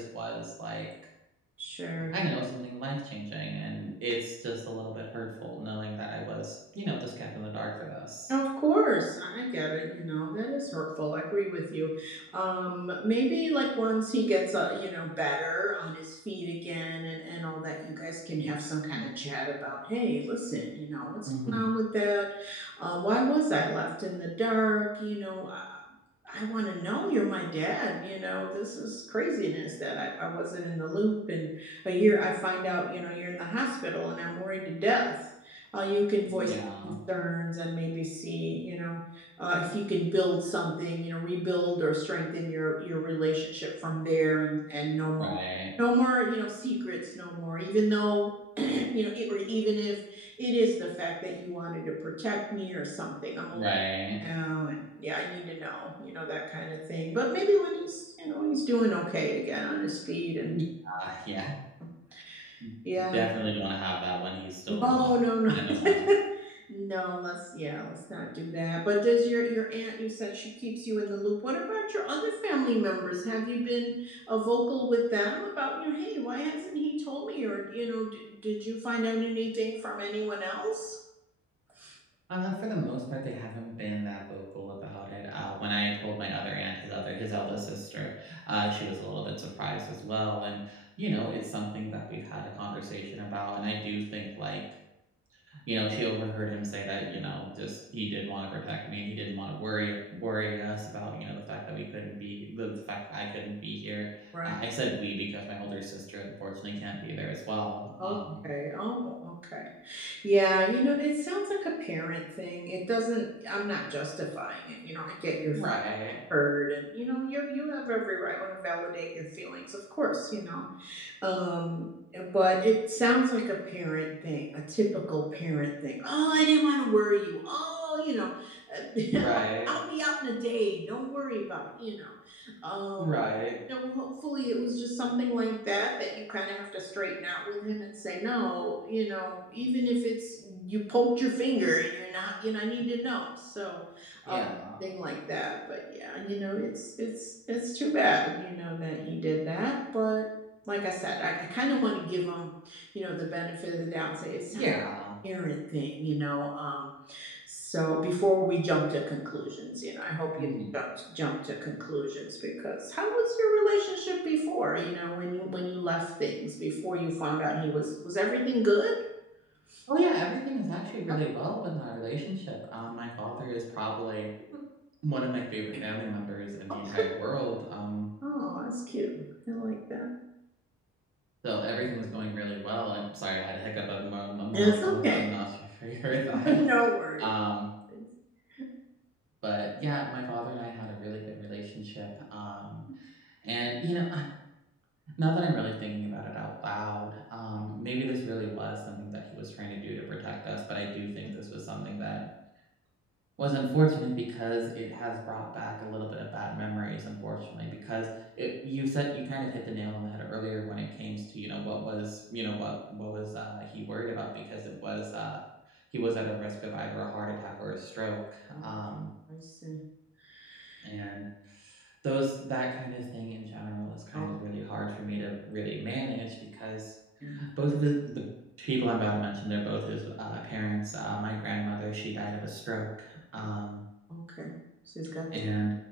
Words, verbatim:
was like, I don't know, something life-changing, and it's just a little bit hurtful knowing that I was, you know, just kept in the dark for this. Of course, I get it, you know, that is hurtful, I agree with you. Um, maybe, like, once he gets, uh, you know, better on his feet again and and all that, you guys can have some kinda chat about, "Hey, listen, you know, what's going Mhm. on with that? Uh, why was I left in the dark? You know, I I wanna know, you're my dad, you know, this is craziness that I I wasn't in the loop, and a year I find out, you know, you're in the hospital and I'm worried to death." Uh, you can voice Yeah. concerns and maybe see, you know, uh, if you can build something, you know, rebuild or strengthen your your relationship from there and and no more Right. no more, you know, secrets no more, even though, you know, e or even if it is the fact that you wanted to protect me or something, I'm o Right. now and yeah, I need to know, you know, that kinda thing, but maybe when he's, you know, when he's doing okay again on his feet and Yeah, yeah. Yeah. Definitely don't wanna have that when he's still No, not no, no. one hundred percent. No, let's yeah, let's not do that, but does your your aunt you said she keeps you in the loop, what about your other family members? Have you been, uh, vocal with them about, you know, "Hey, why hasn't he told me?" Or, you know, did did you find out anything from anyone else? Uh, for the most part, they haven't been that vocal about it. Uh, when I told my other aunt, his other his eldest sister, uh, she was a little bit surprised as well, and, you know, it's something that we've had a conversation about, and I do think, like, you know, she overheard him say that, you know, just he did wanna protect me and he didn't wanna worry worry us about, you know, the fact that we couldn't be the the fact that I couldn't be here. Right. Uh, I said "we" because my older sister unfortunately can't be there as well, um Okay, oh, okay. Yeah, you know, it sounds like a parent thing, it doesn't I'm not justifying it, you know, I get your feelings Right. hurt and, you know, you you have every right, I wanna validate your feelings, of course, you know? Um, uh, but it sounds like a parent thing, a typical parent thing, "Oh, I didn't wanna worry you. Oh," you know, uh, Right. "I'll be out in a day, don't worry about it," you know? Um, Right. so hopefully it was just something like that, that you kinda have to straighten out with him and say, "No," you know, "even if it's you poked your finger and you're not you know, I need to know." So, uh, Yeah. thing like that, but yeah, you know, it's it's it's too bad, you know, that he did that, but like I said, I I kinda wanna give him, you know, the benefit of the doubt and say it's a Yeah. parent thing, you know, um, so before we jump to conclusions, you know, I hope you Mhm. don't jump to conclusions because how was your relationship before, you know, when you when you left things before you found out he was was everything good? Oh, yeah, everything is actually really well with my relationship. Um, my father is probably one of my favorite family members in the Okay. entire world, um Oh, that's cute. I like that. so everything was going really well, and sorry, I had a hiccup a mo a moment It's ago, okay. I'm not sure if you heard that. No worries. Um It's but, yeah, my father and I had a really good relationship, um, and, you know, now that I'm really thinking about it out loud, um, maybe this really was something that he was trying to do to protect us, but I do think this was something that was unfortunate because it has brought back a little bit of bad memories, unfortunately, because it you said you kind of hit the nail on the head earlier when it cames to, you know, what was you know, what what was, uh, he worried about because it was, uh he was at a risk of either a heart attack or a stroke, Oh, um I see. and those that kind of thing in general is kind Oh, of really hard for me to really manage because mhm. both of the the people I'm about to mention, they're both his, uh, parents. Uh, my grandmother, she died of a stroke, um Okay. So he's got and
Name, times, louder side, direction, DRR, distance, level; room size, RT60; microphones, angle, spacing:
voice 1, 0.1-0.9 2.1-8.3 21.2-21.6 36.3-36.9 45.2-45.7 53.5-54.2 60.5-61.6 62.6-62.7 63.1-65.1 65.5-65.9 82.3-94.6 95.5-108.4 115.5-116.2 129.2-129.7 133.0-133.6 144.3-144.8 154.5-155.1 160.4-160.7 169.9-174.6 175.0-178.1 181.4-186.6 187.2-187.7 189.4-194.3 195.2-202.3 203.4-215.4 215.7-219.1 220.8-226.9 227.3-228.2 228.6-233.8 235.0-235.7, right 2 dB, 50° right, -1 dB, 0.8 m, -34 dB
voice 2, 1.6-2.2 8.3-21.2 21.5-25.8 26.2-35.2 35.4-36.5 36.8-45.2 45.8-53.6 54.2-60.6 62.1-63.2 64.8-81.0 81.8-82.0 104.3-104.5 108.0-108.2 108.4-115.6 116.3-129.2 129.7-133.1 133.7-144.4 144.8-150.3 150.7-154.6 155.2-160.5 160.7-169.0 169.7-169.8 176.8-176.9 178.2-180.1 184.5-185.2 186.5-187.2 188.0-188.1 188.5-188.7 218.5-218.7 219.3-219.8 220.2-220.9 224.1-224.3 227.2-227.5 233.3-233.4 234.1-234.6 235.0-235.3, right 1 dB, 5° right, -3 dB, 0.5 m, -30 dB
3.2 x 2.3 x 2.3 m, 0.86 s
cardioid pair, 90°, 30 cm